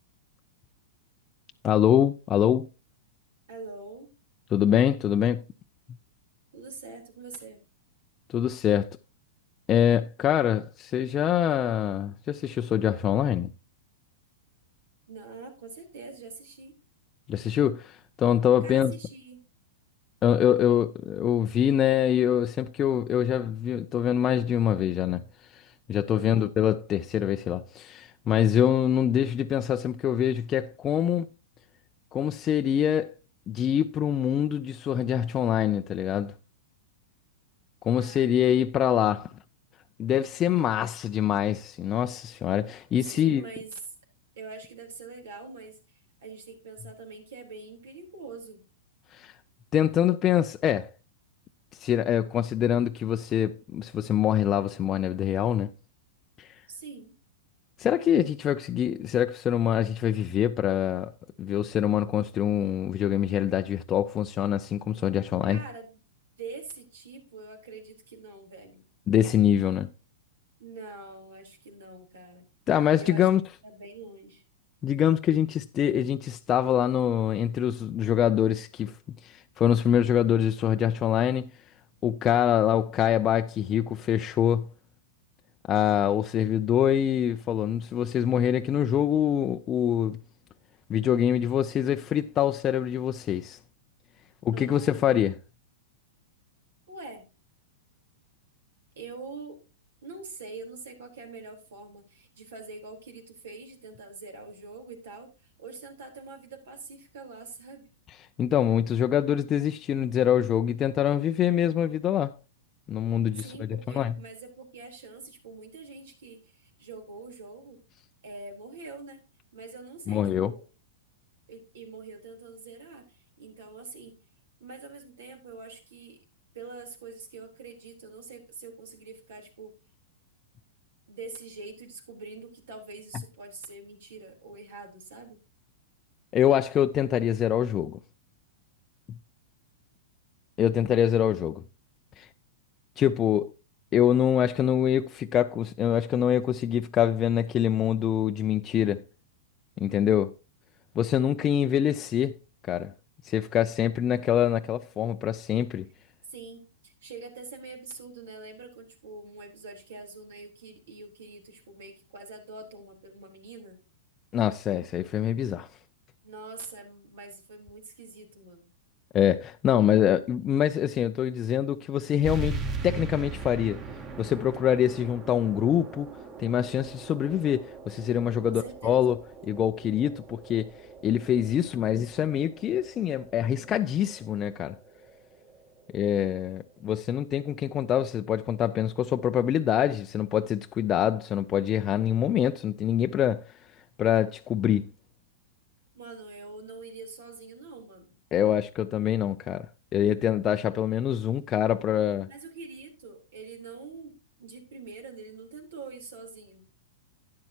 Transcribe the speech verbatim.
Alô, alô, Alô? tudo bem? Tudo bem? Tudo certo com você? Tudo certo. É, cara, você já, já assistiu Sword Art Online? Não, com certeza, já assisti. Já assistiu? Então, eu tava pensando, Assisti. eu, eu, eu, eu vi, né, e eu sempre que eu, eu já vi, tô vendo mais de uma vez já, né? Já tô vendo Aham. pela terceira vez, sei lá. Mas eu não deixo de pensar sempre que eu vejo que é como, como seria de ir pro mundo de Sword Art Online, tá ligado? Como Ah, seria ir pra lá? Deve ser massa demais, assim, nossa senhora. E sim, se. mas eu acho que deve ser legal, mas a gente tem que pensar também que é bem perigoso. Tentando pensar. É, se- é, considerando que você. Se você morre lá, você morre na vida real, né? Sim. Será que a gente vai conseguir. Será que o ser humano. A gente vai viver pra ver o ser humano construir um videogame de realidade virtual que funciona assim como Sword Art Online? Cara, desse tipo, eu acredito que não, velho. Desse nível, né? Não, acho que não, cara. Tá, mas Eu acho digamos. que tá bem longe. Digamos que a gente, este, a gente estava lá no, entre os jogadores que f- foram os primeiros jogadores de Sword Art Online. O cara lá, o Kayabaki Rico, fechou a, o servidor e falou: "Não, se vocês morrerem aqui no jogo, o, o videogame de vocês vai fritar o cérebro de vocês." O que que você Aham. faria? Ué. Eu não sei, eu não sei qual que é a melhor forma de fazer igual o Kirito fez, de tentar zerar o jogo e tal, ou de tentar ter uma vida pacífica lá, sabe? Então, muitos jogadores desistiram de zerar o jogo e tentaram viver mesmo a vida lá, no mundo de Sim, Sword Art porque, Online. mas é porque a chance, tipo, muita gente que jogou o jogo é, morreu, né? Mas eu não sei, Morreu. tipo, e, e morreu tentando zerar. Então, assim, mas ao mesmo tempo, eu acho que pelas coisas que eu acredito, eu não sei se eu conseguiria ficar, tipo, desse jeito, descobrindo que talvez isso pode ser mentira ou errado, sabe? Eu acho que eu tentaria zerar o jogo. Eu tentaria zerar o jogo. Tipo, eu não acho que eu não ia ficar, cons- eu acho que eu não ia conseguir ficar vivendo naquele mundo de mentira, entendeu? Você nunca ia envelhecer, cara. Você ia ficar sempre naquela, naquela forma pra sempre. Sim, chega até a ser meio absurdo, né? Lembra quando, tipo, um episódio que a Azuna e o, Kir e o Kirito, tipo, meio que quase adotam uma, uma menina? Nossa, é, isso aí foi meio bizarro. Nossa, mas foi muito esquisito, mano. É, não, mas, é, mas assim, eu tô dizendo o que você realmente, tecnicamente faria. Você procuraria se juntar a um grupo, tem mais chance de sobreviver. Você seria uma Com jogadora certeza. solo, igual o Kirito, porque ele fez isso, mas isso é meio que, assim, é, é arriscadíssimo, né, cara? É, você não tem com quem contar, você pode contar apenas com a sua própria habilidade. Você não pode ser descuidado, você não pode errar em nenhum momento, você não tem ninguém pra, pra te cobrir. Mano, eu não iria sozinho, não, mano. Eu acho que eu também não, cara. Eu ia tentar achar pelo menos um cara pra. Mas o Kirito, ele não, de primeira, ele não tentou ir sozinho.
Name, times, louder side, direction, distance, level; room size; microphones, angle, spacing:
voice 1, 1.6-2.7 4.5-5.4 8.3-9.0 9.7-13.5 17.3-18.9 20.2-31.3 32.1-33.1 33.5-36.3 37.8-39.3 40.0-43.4 49.1-49.4 49.7-50.9 51.7-55.7 56.4-56.6 57.8-61.1 61.4-65.6 69.1-69.9 72.7-73.4 74.8-81.5 82.0-84.7 85.7-90.2 90.9-93.6 94.4-95.4 108.4-112.3 112.9-113.5 113.9-114.1 120.1-120.5 136.3-138.0 140.6-141.6 142.2-142.3 143.0-143.5 143.9-149.0 149.8-150.3 150.9-152.4 152.7-152.9 153.2-155.9 164.3-165.7 169.1-173.8 174.2-176.1 176.4-179.2 179.5-180.7 181.0-184.8 185.9-193.7 194.0-194.9 198.3-202.3, left 10 dB, 30° left, 0.5 m, -25 dB
voice 2, 3.5-4.1 6.5-7.6 15.1-16.8 18.6-19.4 26.1-26.5 38.0-38.4 43.1-43.8 44.4-48.6 56.7-57.1 65.4-66.0 66.4-68.8 70.6-72.5 73.0-74.4 94.5-95.0 96.9-97.2 99.0-99.6 100.0-107.9 113.4-117.8 118.2-119.2 119.5-120.6 121.5-124.1 124.6-126.2 126.5-129.7 131.1-135.4 156.3-163.8 166.2-168.7 178.4-179.2 195.9-198.1 202.3-206.6, right 3 dB, 75° right, 3.9 m, -44 dB
sound 1, 172.2-187.3, right 4 dB, 35° right, 2.2 m, -40 dB
12.0 x 9.6 x 2.9 m
hypercardioid pair, 115°, 0 cm